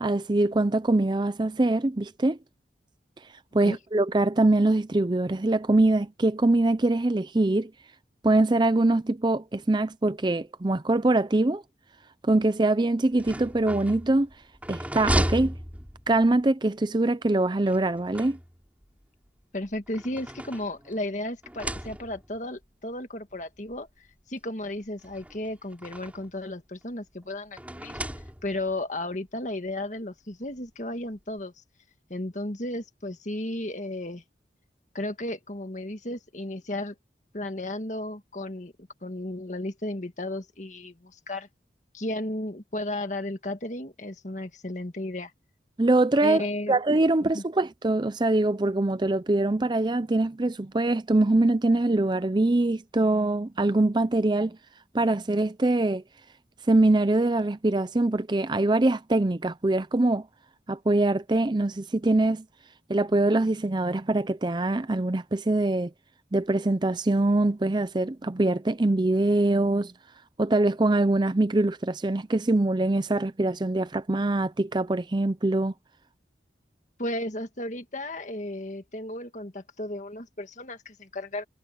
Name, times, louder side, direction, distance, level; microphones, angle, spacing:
voice 1, 0.0-2.4 3.5-7.7 8.2-11.6 12.2-14.3 14.7-15.5 16.1-18.4 45.8-54.6 54.9-56.0 56.7-60.3 60.7-62.4 62.9-65.9 66.3-69.9 70.4-75.7, right 2 dB, 25° right, 0.5 m, -23 dB
sound 1, 13.1-16.4 17.7-18.8 19.7-21.1 21.4-22.4 23.3-23.4 23.7-23.8 25.0-26.4 27.6-28.7, right 1 dB, 10° right, 7.4 m, -34 dB
voice 2, 19.5-23.9 24.3-28.0 28.4-31.5 32.1-34.2 34.9-36.9 37.3-41.5 41.9-45.3 46.2-46.8 47.3-47.4 77.0-81.4, left 1 dB, 45° left, 1.9 m, -34 dB
head